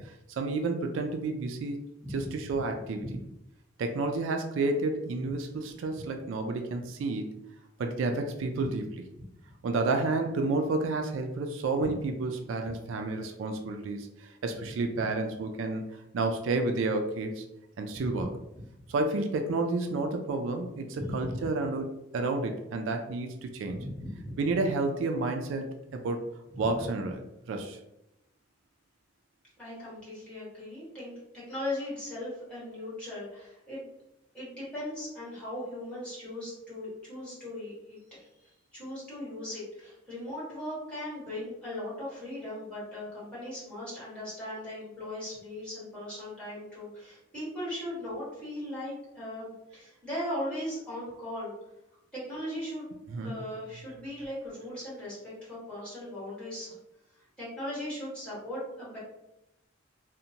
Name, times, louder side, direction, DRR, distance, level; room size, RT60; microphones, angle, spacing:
voice 1, 0.4-1.8 2.1-3.1 3.8-7.4 7.8-8.8 9.6-15.8 16.1-17.4 17.8-18.3 18.9-21.9 22.1-23.8 24.4-26.3 26.6-27.2 27.5-27.8 53.1-53.3, right 3 dB, 85° right, 5 dB, 0.3 m, -30 dB
voice 2, 17.9-18.3 20.9-21.3 23.6-24.3 26.5-26.6 29.6-33.8 34.3-51.5 52.1-52.8 53.2-56.7 57.2-59.0, left 1 dB, 5° left, -9 dB, 1.3 m, -38 dB
2.7 x 2.1 x 2.7 m, 0.87 s
head